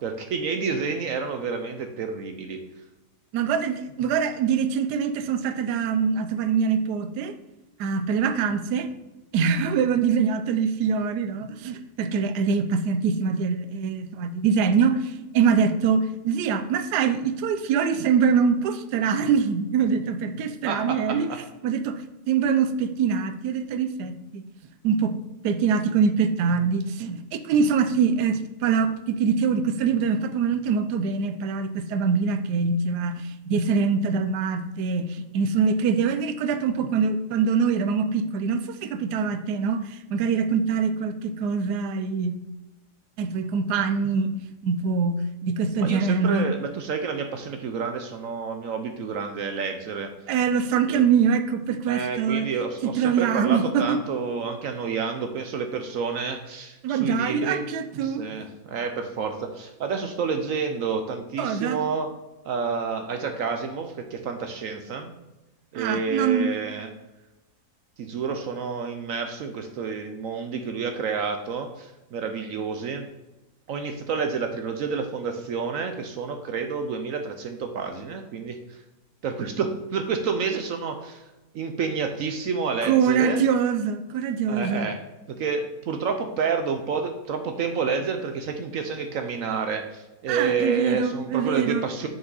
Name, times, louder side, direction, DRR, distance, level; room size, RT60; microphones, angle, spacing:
voice 1, 0.0-2.6 20.6-21.4 45.8-50.1 50.9-51.0 51.9-57.6 58.0-62.1 62.4-65.1 65.7-66.9 68.0-73.1 73.7-78.8 79.2-81.2 81.5-83.4 84.5-85.0 85.3-92.1, right 5 dB, 65° right, 6 dB, 0.9 m, -29 dB
voice 2, 3.3-7.3 7.8-8.9 9.3-21.3 21.6-24.4 24.8-25.2 25.4-42.4 43.2-44.3 44.6-46.5 50.3-52.5 52.8-54.0 56.8-58.2 61.4-61.8 65.7-66.5 82.8-84.9 90.3-91.8, right 6 dB, 80° right, 9 dB, 1.2 m, -24 dB
6.1 x 5.1 x 3.9 m, 1.0 s
omnidirectional pair, 1.7 m